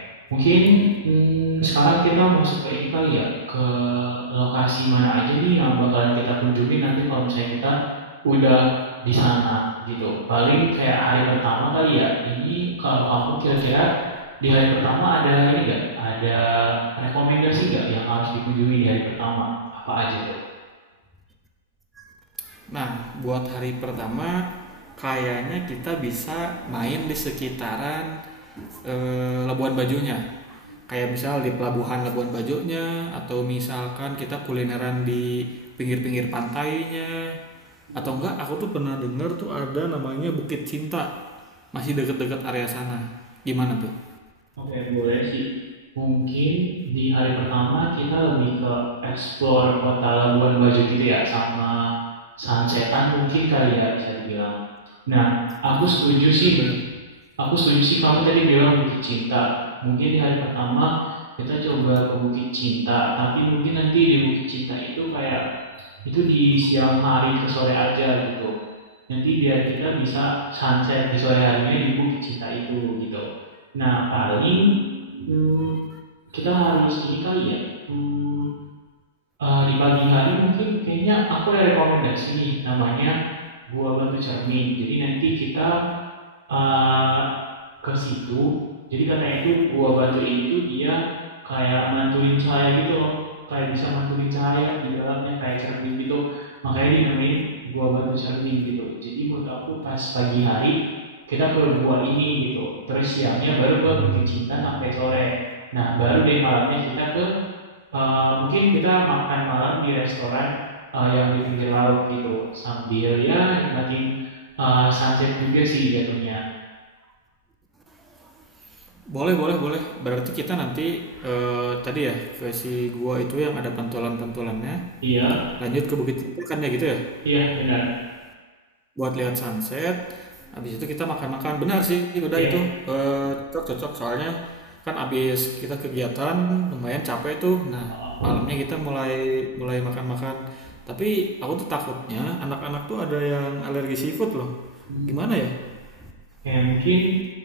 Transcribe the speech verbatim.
Mungkin, mmm, sekarang kita masuk ke ini kali ya, ke lokasi mana aja nih yang bakalan kita kunjungin nanti kalau misalnya kita udah di sana gitu. Paling kayak hari pertama kali ya, ini kalau kamu kira-kira di hari pertama ada ini nggak, ada rekomendasi nggak yang harus dikunjungi di hari pertama? Apa aja tuh? Nah, buat hari pertama kayaknya kita bisa main di sekitaran eh, Labuan Bajonya. Kayak misal di pelabuhan Labuan Bajonya, atau misalkan kita kulineran di pinggir-pinggir pantainya. Atau enggak, aku tuh pernah denger tuh ada namanya Bukit Cinta, masih deket-deket area sana. Gimana tuh? Oke, boleh sih. Mungkin di hari pertama kita lebih ke explore kota Labuan Bajo gitu ya, sama sunsetan mungkin kali ya bisa dibilang. Nah, aku setuju sih. Aku setuju sih kamu tadi bilang Bukit Cinta. Mungkin di hari pertama kita coba ke Bukit Cinta, tapi mungkin nanti di Bukit Cinta itu kayak itu di siang hari ke sore aja gitu. Nanti biar kita bisa sunset di sore harinya di Bukit Cinta itu gitu. Nah, paling hmm, kita harus ini kali ya. Hmm, uh, di pagi hari mungkin kayaknya aku ada rekomendasi nih namanya Gua Batu Cermin. Jadi nanti kita uh, ke situ. Jadi katanya itu Gua Batu itu dia kayak mantulin cahaya gitu loh, kayak bisa mantulin cahaya di dalamnya kayak cermin gitu. Makanya dinamain Gua Batu Cermin gitu. Jadi menurut aku pas pagi hari kita ke gua ini gitu. Terus siangnya baru ke Bukit Cinta sampai sore. Nah, baru deh malamnya kita ke uh, mungkin kita makan malam di restoran uh, yang di pinggir laut gitu, sambil ya nikmatin uh, sunset juga sih jatuhnya. Boleh, boleh, boleh. Berarti kita nanti eh, tadi ya ke si gua itu yang ada pantulan-pantulannya. Iya. Lanjut ke Bukit Cinta kan ya gitu ya? Iya, benar. Buat lihat sunset. Habis itu kita makan-makan. Benar sih, udah Iya. itu eh, cocok-cocok soalnya kan habis kita kegiatan lumayan capek tuh. Nah, malamnya kita mulai mulai makan-makan. Tapi aku tuh takutnya anak-anak tuh ada yang alergi seafood loh. Gimana ya? Kayak mungkin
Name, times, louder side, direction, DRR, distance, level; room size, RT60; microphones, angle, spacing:
voice 1, 0.3-7.8 8.2-8.7 9.0-13.9 14.4-19.5 19.7-20.3 30.6-30.8 37.9-38.1 41.8-41.9 44.6-45.4 46.0-51.9 52.4-54.5 55.1-55.3 55.6-56.6 57.4-59.5 59.8-68.6 69.1-73.3 73.7-75.7 76.3-77.6 77.9-78.5 79.4-83.2 83.7-85.8 86.5-87.3 87.8-88.5 88.9-91.0 91.4-93.1 93.5-100.8 101.3-105.3 105.7-107.3 107.9-110.6 110.9-116.4 125.0-125.4 127.2-127.9 132.4-132.5 138.0-138.4 144.9-145.2 146.4-147.1, right 2 dB, 70° right, -5 dB, 1.0 m, -21 dB
voice 2, 22.5-30.6 30.9-37.4 37.9-41.2 41.7-43.1 43.4-44.0 55.7-56.0 56.4-56.8 119.1-124.9 125.6-127.1 129.0-134.5 134.9-144.6 144.9-145.6 146.0-146.1 146.5-146.6, right 2 dB, 10° right, 2 dB, 0.6 m, -26 dB
3.3 x 3.3 x 4.8 m, 1.4 s
hypercardioid pair, 110°, 0 cm